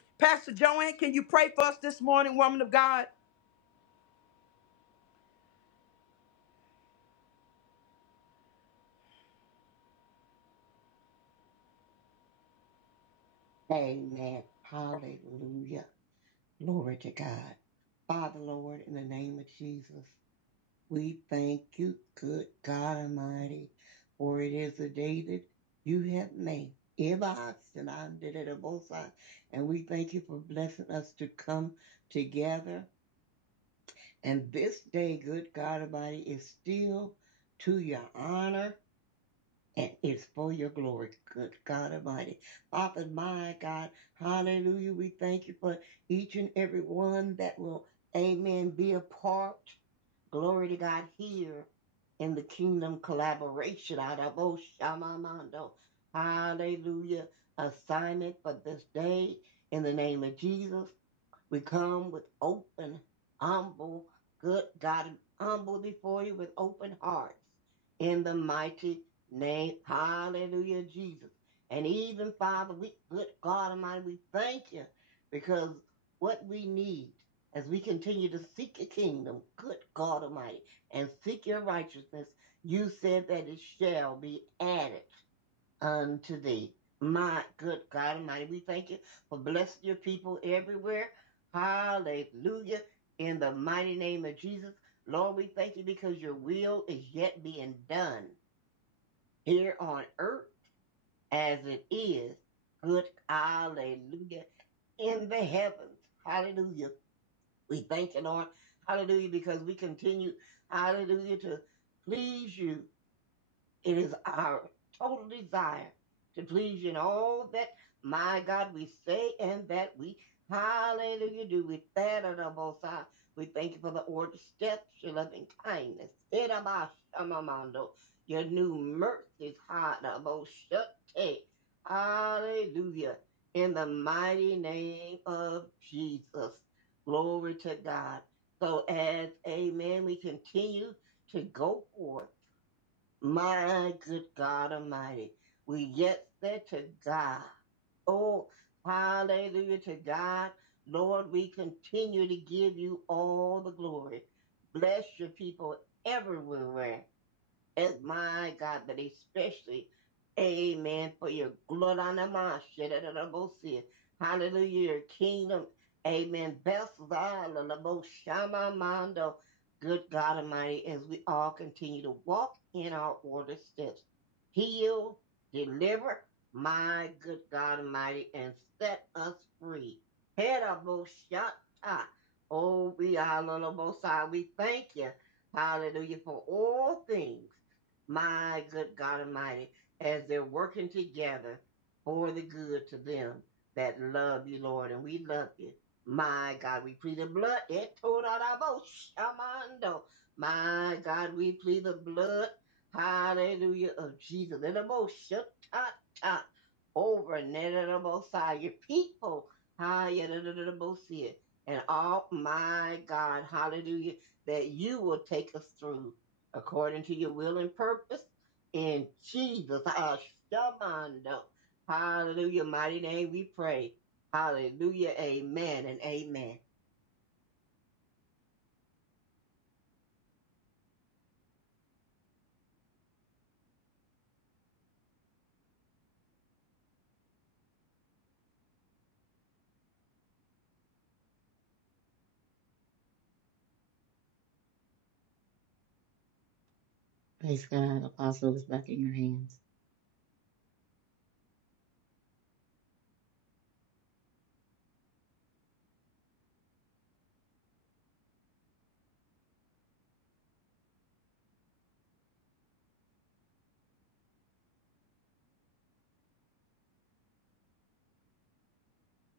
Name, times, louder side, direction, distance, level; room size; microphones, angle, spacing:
voice 1, 0.2-3.1, left 14 dB, 80° left, 2.1 m, -26 dB
voice 2, 13.7-15.9 16.6-17.5 18.1-20.1 20.9-25.4 25.9-26.7 27.0-32.9 34.0-37.1 37.6-38.7 39.8-41.1 41.3-47.8 48.1-49.7 50.3-51.6 52.2-55.7 56.1-57.3 57.6-59.4 59.7-60.9 61.5-63.0 63.4-64.0 64.4-67.3 68.0-69.0 69.3-71.3 71.7-74.9 75.3-75.8 76.2-77.1 77.5-82.3 82.6-85.2 85.8-86.7 87.0-91.2 91.5-92.9 93.2-94.7 95.1-98.3 99.5-100.4 101.3-102.4 102.8-104.4 105.0-105.9 106.2-106.9 107.7-111.6 112.1-112.9 113.8-114.7 115.0-115.9 116.4-123.0 123.4-130.9 131.1-131.4 131.8-133.2 133.5-136.6 137.1-138.2 138.6-140.9 141.3-142.3 143.2-145.3 145.7-147.5 148.1-150.5 150.9-154.2 154.7-155.8 156.0-157.0 157.8-159.8 160.4-163.8 164.2-165.7 166.0-169.4 169.8-173.9 174.5-175.1 175.5-176.2 176.5-178.5 178.8-179.3 179.6-179.9 180.4-182.1 182.5-185.1 185.5-187.5 188.1-189.7 190.0-191.6 192.1-193.4 193.8-195.7 196.1-200.0 200.4-202.5 202.9-205.4 205.7-206.5 206.9-209.4 209.8-211.3 211.7-214.1 214.5-216.1 216.5-218.2 218.7-221.4 221.9-223.9 224.3-226.6, right 6 dB, 85° right, 1.1 m, -34 dB
voice 3, 247.4-249.5, right 11 dB, 65° right, 1.6 m, -33 dB
14.0 x 5.5 x 3.2 m
omnidirectional pair, 3.9 m